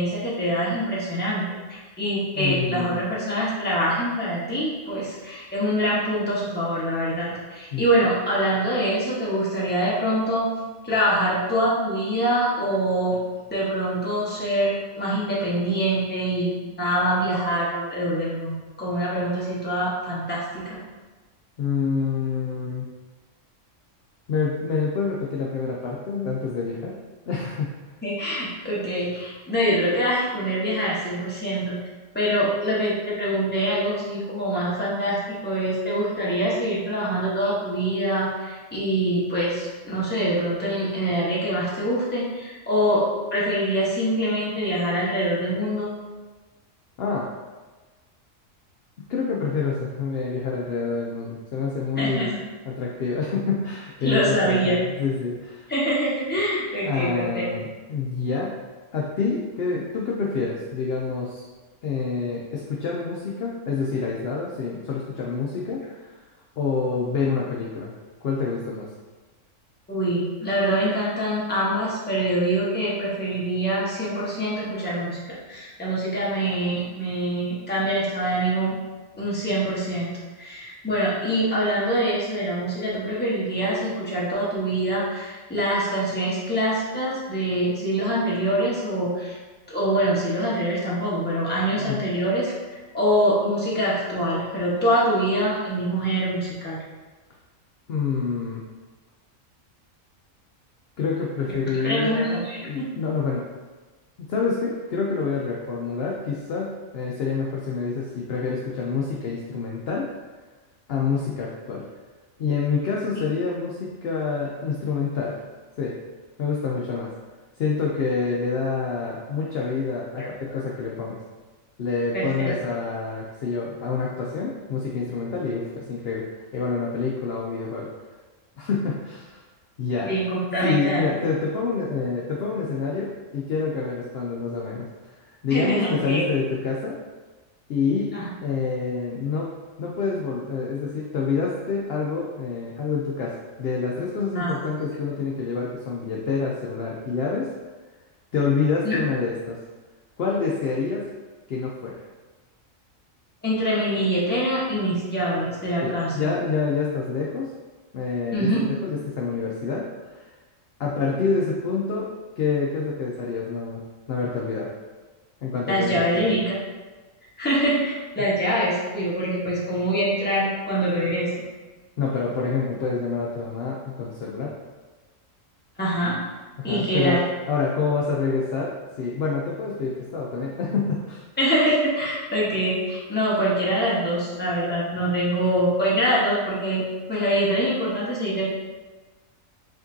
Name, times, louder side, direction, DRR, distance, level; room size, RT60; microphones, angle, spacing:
voice 1, 0.0-10.5 10.8-13.2 13.5-20.8 28.0-31.8 32.1-43.0 43.3-45.9 52.0-52.4 54.0-54.8 55.7-57.4 69.9-78.8 79.2-89.4 89.7-92.5 92.9-96.8 101.8-103.0 120.2-120.6 122.1-122.6 130.1-131.0 135.5-136.2 138.1-138.3 144.3-144.5 148.8-149.0 153.4-156.3 158.3-158.6 165.7-166.5 167.4-171.4 175.8-176.2 176.6-177.2 181.4-188.4, right 1 dB, 10° left, -7 dB, 0.9 m, -24 dB
voice 2, 2.3-3.0 7.7-7.8 21.6-22.9 24.3-26.9 27.3-27.7 47.0-47.3 49.1-52.3 52.7-55.7 56.8-58.5 58.9-61.4 61.8-66.1 66.6-67.9 68.2-68.9 91.8-92.1 97.9-98.6 101.0-103.4 104.2-110.1 110.9-111.8 112.4-115.3 115.8-115.9 116.4-117.1 117.6-121.2 121.8-127.9 128.6-129.4 129.8-130.1 130.6-134.9 135.2-137.0 137.7-138.1 138.4-139.5 139.8-147.5 148.3-149.6 150.2-151.0 151.5-151.9 155.8-157.5 157.9-160.3 160.8-162.1 162.4-163.8 164.1-164.7 165.4-166.3 168.2-168.3 172.0-174.6 176.6-181.2, left 5 dB, 60° left, -3 dB, 0.7 m, -27 dB
4.7 x 3.7 x 2.6 m, 1.3 s
omnidirectional pair, 1.4 m